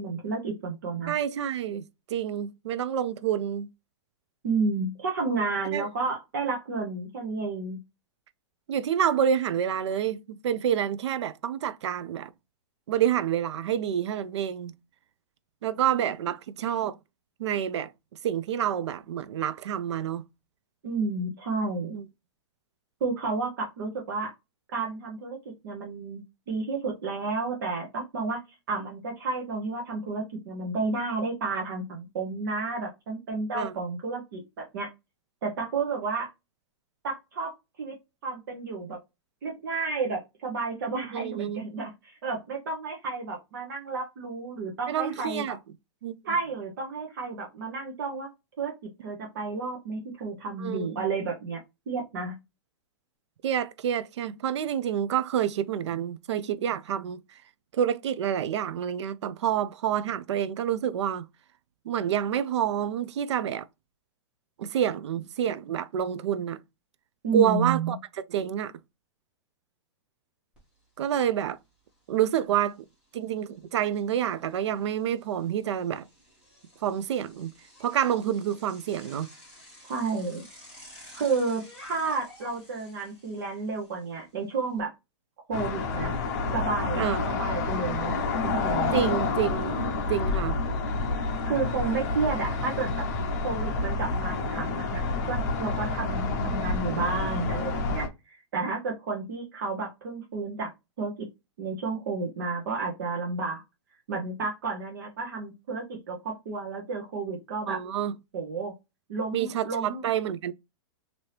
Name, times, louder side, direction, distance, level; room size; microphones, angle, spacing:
voice 1, 0.0-1.1 4.4-7.8 20.8-22.0 23.0-24.3 24.7-25.4 25.6-26.2 26.5-28.4 28.7-34.9 35.4-36.3 37.0-37.5 37.8-37.9 38.2-39.0 39.4-45.6 46.2-48.3 48.6-48.7 49.0-51.6 51.9-52.3 67.2-68.0 79.9-80.4 81.1-84.9 85.5-86.1 86.5-88.1 88.4-88.9 91.4-93.1 93.4-98.1 98.5-100.7 101.0-101.3 101.6-103.6 104.1-107.8 108.3-108.7 109.1-110.0, right 4 dB, 45° right, 0.8 m, -31 dB
voice 2, 1.1-3.7 5.7-5.9 8.7-12.3 12.9-14.7 15.6-17.0 17.4-17.9 18.2-20.2 21.9-22.1 33.5-33.7 41.1-41.7 44.9-45.6 46.0-46.3 50.6-51.1 53.4-57.2 57.7-61.3 61.9-63.6 64.6-66.6 67.3-68.7 71.0-71.6 72.1-72.8 73.1-76.0 76.8-77.5 77.8-79.3 87.0-87.4 88.9-89.8 90.1-90.6 107.7-108.1 109.3-110.5, right 9 dB, 85° right, 0.4 m, -28 dB
Bicycle, 70.6-70.7 71.0-84.8, left 1 dB, 5° right, 1.0 m, -53 dB
sound 1, 85.5-98.1, left 3 dB, 40° left, 0.7 m, -29 dB
2.8 x 2.7 x 3.1 m
supercardioid pair, 180°, 14 cm